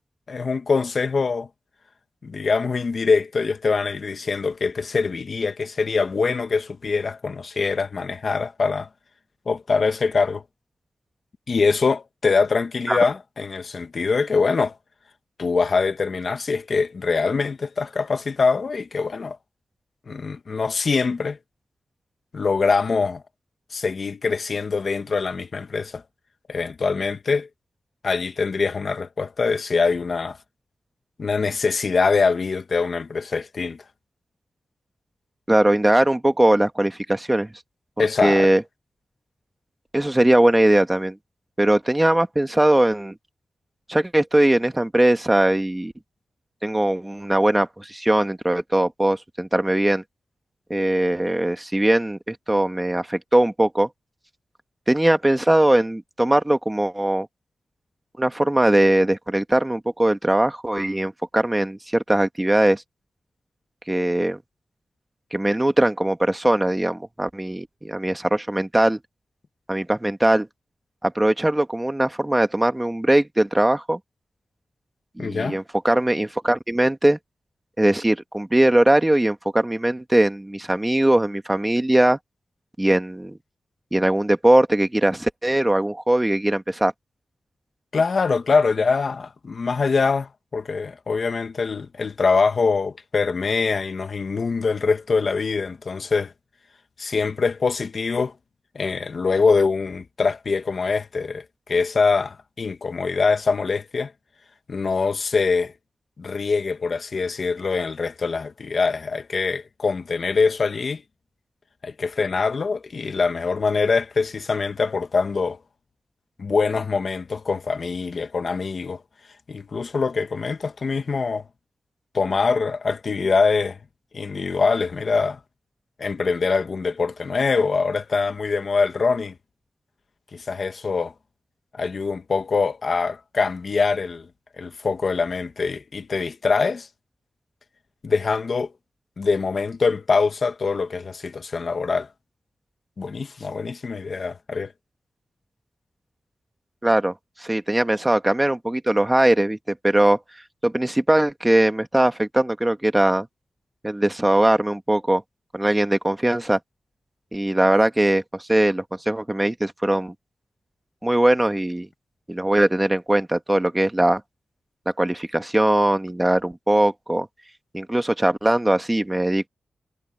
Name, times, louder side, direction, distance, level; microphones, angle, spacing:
voice 1, 0.3-1.5 2.2-8.9 9.4-10.4 11.5-14.7 15.4-19.4 20.1-21.4 22.3-23.2 23.7-26.0 26.5-27.5 28.0-30.4 31.2-33.8 38.0-38.5 75.2-75.6 87.9-96.3 97.0-98.3 98.7-104.1 104.7-105.7 106.2-111.0 111.8-115.6 116.4-119.0 119.5-121.4 122.1-123.8 124.1-125.4 126.0-129.3 130.3-131.1 131.7-134.3 134.6-136.9 138.0-138.7 139.2-142.1 143.0-144.7, left 4 dB, 65° left, 1.6 m, -23 dB
voice 2, 35.5-37.5 38.2-38.6 39.9-41.2 41.6-43.1 43.9-45.9 46.6-50.0 50.7-53.9 54.9-57.3 58.2-62.8 63.9-64.4 65.3-69.0 69.7-70.5 71.0-74.0 75.2-77.2 77.8-82.2 82.8-83.4 83.9-86.9 146.8-147.1 147.4-150.2 150.6-153.3 153.8-155.2 155.5-156.6 157.3-160.1 161.0-161.9 162.3-164.2 165.0-167.3 167.7-169.5, right 1 dB, 15° right, 1.8 m, -20 dB
cardioid pair, 55°, 0 cm